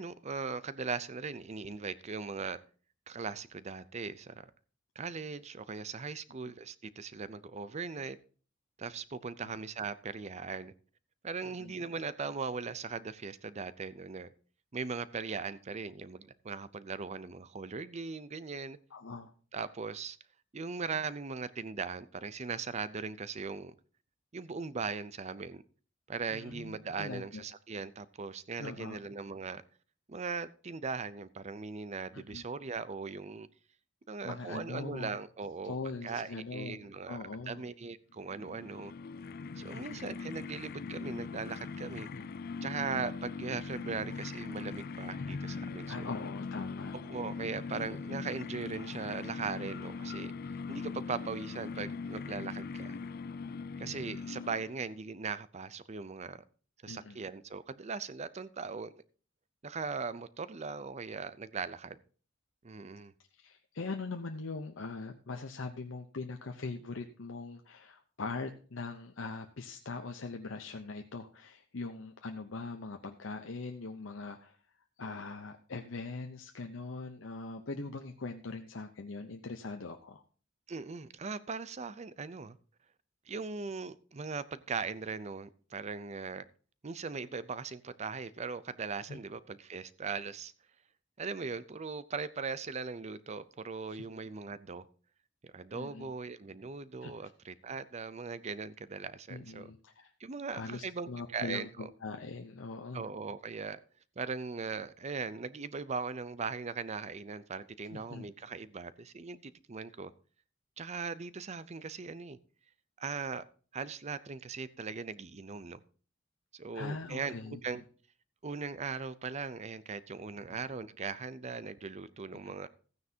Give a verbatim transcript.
'No, ah, kadalasan rin ini-invite ko yung mga kaklase ko dati sa college o kaya sa high school ta's dito sila mag-o-overnight tapos pupunta kami sa peryaan. Parang hindi Mm. naman ata mawawala sa kada fiesta dati 'no, na may mga peryaan pa rin, yung magla makakapaglaro ka ng mga color game, ganyan. Oo. Tapos yung maraming mga tindahan parang sinasarado rin kasi yung yung buong bayan sa'min para hindi Hmm, madaanan ng talaga? sasakyan tapos nilalagyan Oo. nila ng mga mga tindahan, yung parang mini na Mm. Divisoria o yung mga Mga kung ano, ano-ano lang, oo, stalls gano'n, pagkain, mga oo. damit, kung ano-ano. So, minsan, eh, naglilibot kami, naglalakad kami. Tsaka 'pag, ah, February kasi malamig pa dito sa'min Ah, so oo, tama. oo, kaya parang nakaka-enjoy rin siya lakarin 'no, kasi hindi ka pagpapawisan 'pag maglalakad ka. Kasi sa bayan nga hindi nakakapasok yung mga Mm. sasakyan so kadalasan lahat ng tao nakamotor lang o kaya naglalakad. Mm. Eh, ano naman yung, ah, masasabi mong pinaka-favorite mong part ng, ah, pista o selebrasyon na ito? Yung ano ba, mga pagkain, yung mga, ah, events, gano'n? Ah, puwede mo bang ikuwento rin sa'kin yun? Interesado ako. Mm. Ah, para sa'kin ano, ah, yung mga pagkain rin 'no, parang, ah, minsan may iba-iba kasing putahe, eh, pero kadalasan 'di ba 'pag fiesta halos alam mo yun, puro pare-parehas sila ng luto, puro yung may mga do, yung Mm. adobo, yung menudo, afritada, mga gano'n kadalasan. So, Mm. yung mga Halos kakaibang mga pulang pagkain o pagkain, oo. oo, kaya parang, ah, ayan nag-iiba-iba ako ng bahay na kinakainan para titignan ko kung may kakaiba ta's yun yung titikman ko. Tsaka dito sa'min kasi ano, eh, ah, halos lahat rin kasi talaga nag-iinom 'no. So, Ah, ayan okey. unang unang araw pa lang, ayan kahit yung unang araw naghahanda, nagluluto ng mga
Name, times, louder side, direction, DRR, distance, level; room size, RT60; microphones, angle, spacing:
voice 1, 0.0-2.6 3.1-4.4 5.0-8.2 8.8-10.7 11.2-14.3 14.7-18.8 19.5-20.2 20.5-23.7 24.3-25.6 26.1-29.6 30.1-33.5 34.1-35.8 36.0-38.9 39.6-42.1 42.6-46.1 46.9-50.3 50.7-53.0 53.8-56.4 56.8-58.9 59.6-62.0 62.6-63.1 80.7-82.6 83.3-86.4 86.8-90.5 91.2-94.8 95.4-99.7 100.2-101.9 102.9-103.8 104.2-110.1 110.8-112.4 113.0-113.4 113.7-115.8 116.5-117.4 117.6-117.8 118.4-122.7, right 5 dB, 35° right, 16 dB, 0.5 m, -39 dB
voice 2, 18.9-19.3 26.3-27.4 28.6-29.0 32.1-32.4 34.2-35.1 35.6-37.7 39.7-40.1 42.0-42.3 45.2-45.3 45.9-46.9 56.9-57.2 63.4-74.6 75.0-80.2 89.1-89.2 93.9-94.0 95.7-96.1 97.0-97.3 99.3-100.1 100.5-103.1 107.9-108.3 116.7-117.6 122.4-122.6, left 3 dB, 80° left, 4 dB, 0.8 m, -42 dB
sound 1, 38.2-54.9, left 4 dB, 50° left, 0.4 m, -41 dB
15.0 x 9.5 x 2.8 m, 0.40 s
head